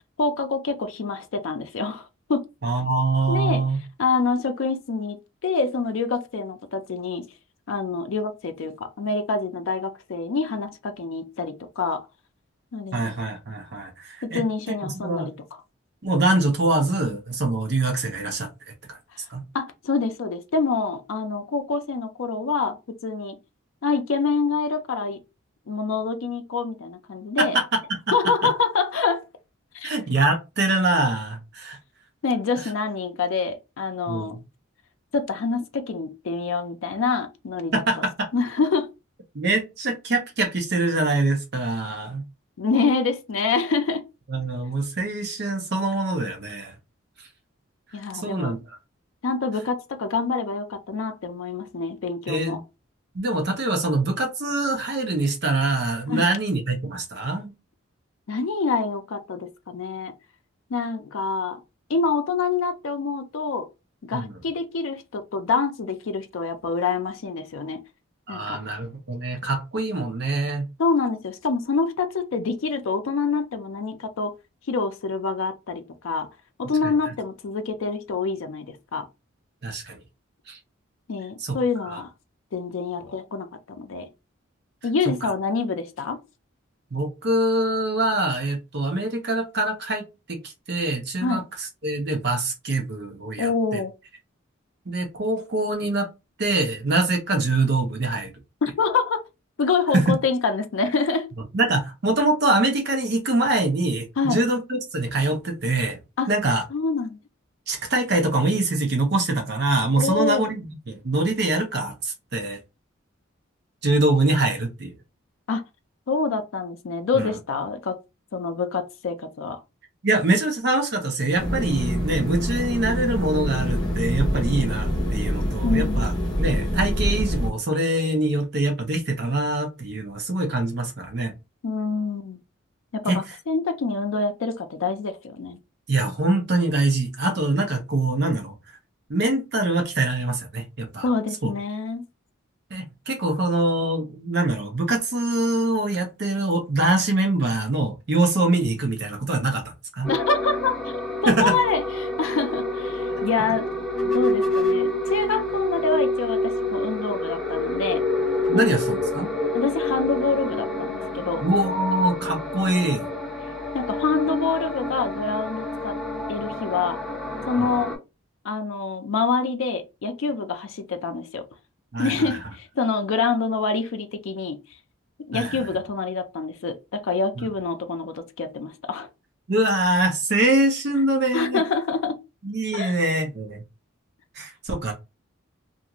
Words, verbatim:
放課後結構暇してたんですよ。で、ああの、職員室に行って、その留学生の子たちに、あの、留学生というか、アメリカ人の大学生に話しかけに行ったりとか、ああ、はいれはいはいはい。普通え、に一緒に結構そ遊んだりの、とか。もう男女問わず、その留学生がいらっしゃってって感じですか？あ、そうです、そうです。でも、あの、高校生の頃は、普通に、あ、イケメンがいるから、いもう覗きに行こうみたいな感じで、やってるなね、女子何人かで、あぁ。うの、ん。ちょっと話しかけに行ってみようみたいなノリだったっす。めっちゃキャピキャピしてるじゃないですか。ねえですね。あの、もう青春そのものだよね。いやー、でも、そうなんだ。ちゃんと部活とか頑張ればよかったなって思いますね、勉強え、も。でも例えばその部活入るにしたらはい。何に入ってました？何が良かったですかね。なんか、今大人になって思うと、楽器うん。できる人とダンスできる人はやっぱ羨ましいんですよね。なんああ、か、なるほどね。かっこいいもんね。そうなんですよ。しかもその二つってできると大人になっても何かと披露する場があったりとか、大確かに、人になっても続けてる人多いじゃないですか。確かに。ね、そそういうのっか。は全然やってこなかったので。えゆうじそっか。さんは何部でした？僕は、えっと、アメリカから帰ってきて、中はい。学生でバスケ部をおやって、お。で、高校になって、なぜか柔道部に入るっていう。すごい方向転換ですね。なんか、もともとアメリカに行く前に、はい。柔道教室に通ってて、あ、なんか、そうなんです。地区大会とかもいい成績残してたから、もうおその名残お。で、ノリでやるか、つって、柔道部に入るっていう。あ、そうだったんですね。どうでしうん。たが、その部活生活は？いや、めちゃめちゃ楽しかったですよ。やっぱりね、夢中になれるものがあるって、やっぱりいいなっていうのと、やっうん。ぱね、体型維持もそれによってやっぱできてたなっていうのはすごい感じますからね。うん。やっぱえ、学生の時に運動やってるかって大事ですよね。いや、本当に大事。あと、なんかこう、なんだろう。メンタルは鍛えられますよね。やっぱ、そうですスポーツ。ね。え、結構この、なんだろう、部活をやってる男子メンバーの様子を見に行くみたいなことはなかったんですか？高い。いや、どうですかね。中学校までは一応私も運動部だったので、何やってたんですか？私ハンドボール部だったんですけど、おー、かっこいい。なんかファンドボール部がグラウンド使ってる日は、その、あの、周りで野球部が走ってたんですよ。で、はいはいはい。そのグラウンドの割り振り的に野球部が隣だったんです。だから野球部の男の子と付き合ってました。うわー、青春だね。いいね。そうか。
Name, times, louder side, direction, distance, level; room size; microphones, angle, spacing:
voice 1, 0.2-2.4 3.3-3.6 4.0-5.2 5.4-7.3 7.7-12.1 12.7-13.1 14.2-15.3 19.5-22.8 23.0-23.4 23.8-25.2 25.7-27.6 28.1-29.2 29.7-30.0 32.2-34.4 35.1-37.8 38.3-38.9 42.6-44.0 47.9-48.6 49.2-52.6 56.1-56.3 58.3-60.1 60.7-61.6 61.9-63.7 64.0-67.8 68.3-68.6 70.8-74.3 74.7-76.3 76.6-79.1 81.1-82.1 82.5-84.1 84.8-86.2 91.2-91.4 93.4-93.9 98.6-99.2 99.6-101.3 104.2-104.5 106.2-106.3 106.7-107.2 110.0-110.4 115.5-115.6 116.1-118.0 118.3-119.6 125.6-126.1 131.6-132.4 132.9-135.6 141.0-142.0 150.1-153.7 154.1-158.0 158.5-158.7 159.5-161.4 163.7-166.0 166.3-167.0 167.5-167.9 168.4-171.5 172.0-174.6 175.3-179.1 181.3-182.2 182.7-183.0, left 4 dB, 75° left, 0.4 m, -26 dB
voice 2, 2.6-3.8 12.9-14.4 14.8-15.3 16.0-18.5 18.9-19.0 19.3-19.4 27.4-27.7 29.8-31.8 34.1-34.3 37.7-38.3 39.3-42.2 44.3-46.7 48.2-48.6 52.3-52.6 53.1-57.5 64.1-64.3 68.3-70.7 79.6-80.0 80.5-80.6 81.4-81.6 81.8-82.0 85.2-85.3 86.9-90.0 90.3-90.4 90.7-93.8 94.9-96.1 96.4-98.3 99.9-100.2 101.5-106.0 106.3-106.6 107.7-112.6 113.8-114.9 117.2-117.3 120.0-126.1 126.4-131.3 133.1-133.2 135.9-138.5 139.1-141.1 141.4-141.5 142.7-150.1 151.3-151.6 158.5-159.4 161.4-163.1 167.6-167.7 171.9-172.3 175.3-175.7 177.4-177.5 179.5-181.6 182.4-183.6 184.4-184.9, right 2 dB, 50° right, 0.6 m, -24 dB
sound 1, 121.4-127.5, equal, 20° left, 0.7 m, -25 dB
sound 2, 150.0-168.0, left 2 dB, ahead, 1.1 m, -27 dB
2.5 x 2.4 x 2.9 m
head